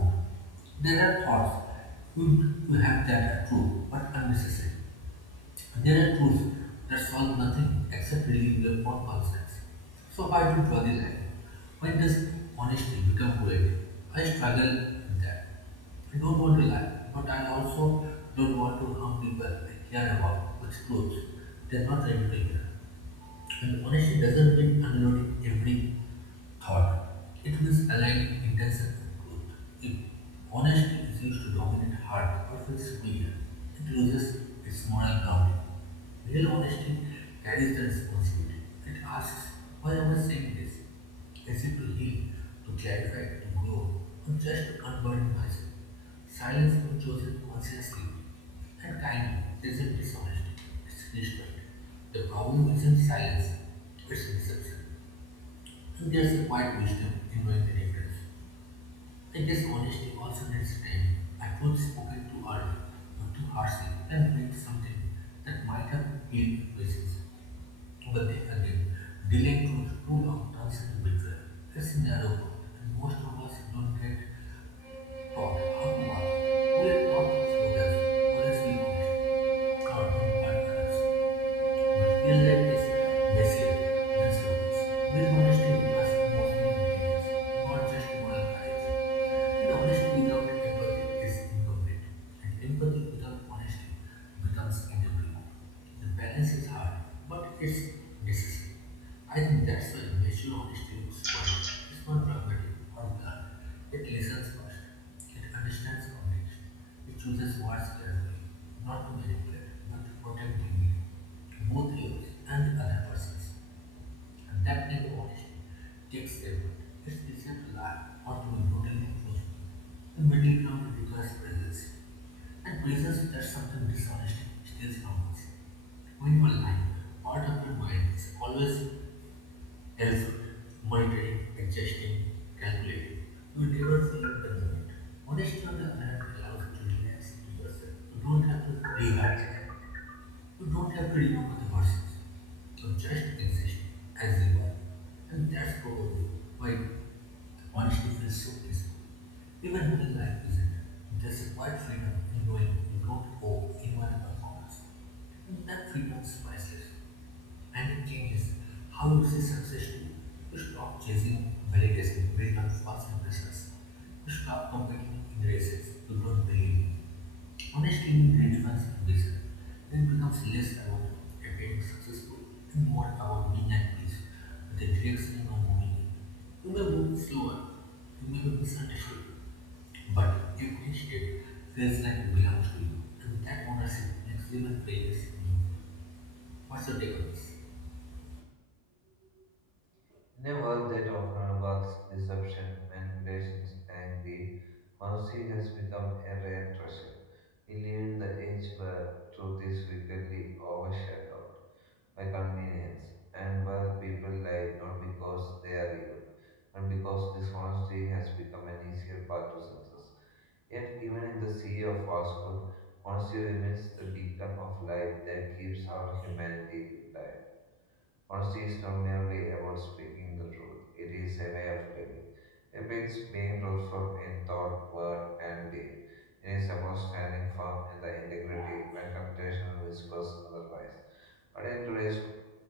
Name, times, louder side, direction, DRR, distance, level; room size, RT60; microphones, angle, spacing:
voice 1, 0.0-48.1 48.4-139.3 139.6-139.7 140.2-188.4, left 1 dB, 40° left, -4 dB, 0.3 m, -31 dB
Bowed string instrument, 74.8-91.4, right 5 dB, 70° right, 0.9 m, -29 dB
sound 1, 101.2-101.8, right 2 dB, 35° right, 0.4 m, -33 dB
voice 2, 138.8-139.5 189.3-189.4 190.1-194.5 195.0-197.4 197.7-201.5 201.8-217.4 218.3-232.3, equal, 90° right, -1 dB, 1.0 m, -37 dB
3.1 x 2.3 x 3.7 m, 1.2 s
omnidirectional pair, 1.2 m